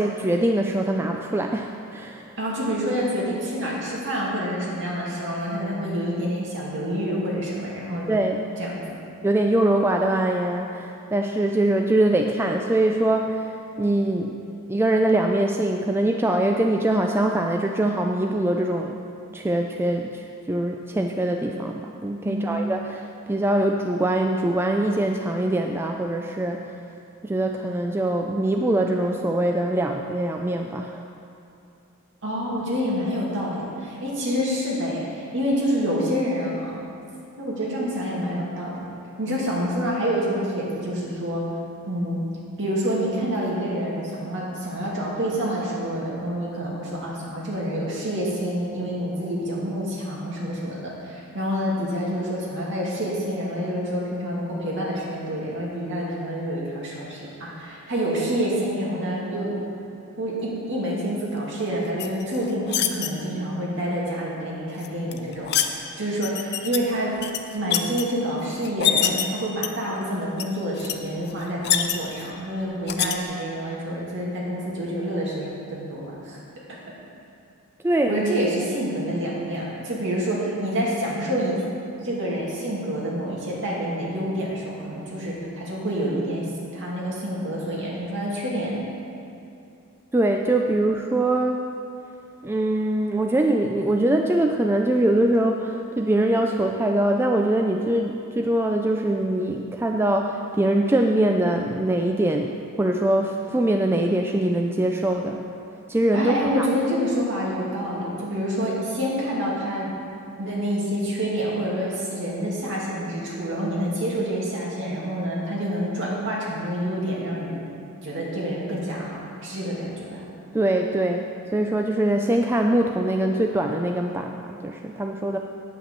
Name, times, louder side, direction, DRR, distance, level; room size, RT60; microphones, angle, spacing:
voice 1, 0.0-2.4 8.1-8.4 9.2-13.5 13.8-19.0 19.3-26.7 27.2-31.0 77.8-78.2 90.1-91.6 92.4-102.5 102.8-105.4 105.9-106.7 120.5-121.2 121.5-125.4, right 1 dB, 10° right, 2 dB, 0.3 m, -23 dB
voice 2, 2.4-8.1 8.6-9.0 22.2-22.5 32.2-36.7 37.4-38.9 39.2-41.4 41.9-42.2 42.6-59.6 60.2-67.1 67.5-76.4 78.1-81.6 82.0-86.5 86.7-88.8 106.1-109.9 110.4-117.6 118.0-120.2, equal, 60° right, -5 dB, 2.4 m, -27 dB
sound 1, 62.0-63.1 64.8-65.7 66.2-66.8 67.2-68.0 68.6-69.2 69.6-70.0 70.4-70.5 70.8-71.0 71.3-72.3 72.9-73.2, left 9 dB, 50° left, 0.6 m, -25 dB
9.3 x 5.8 x 7.3 m, 2.7 s
head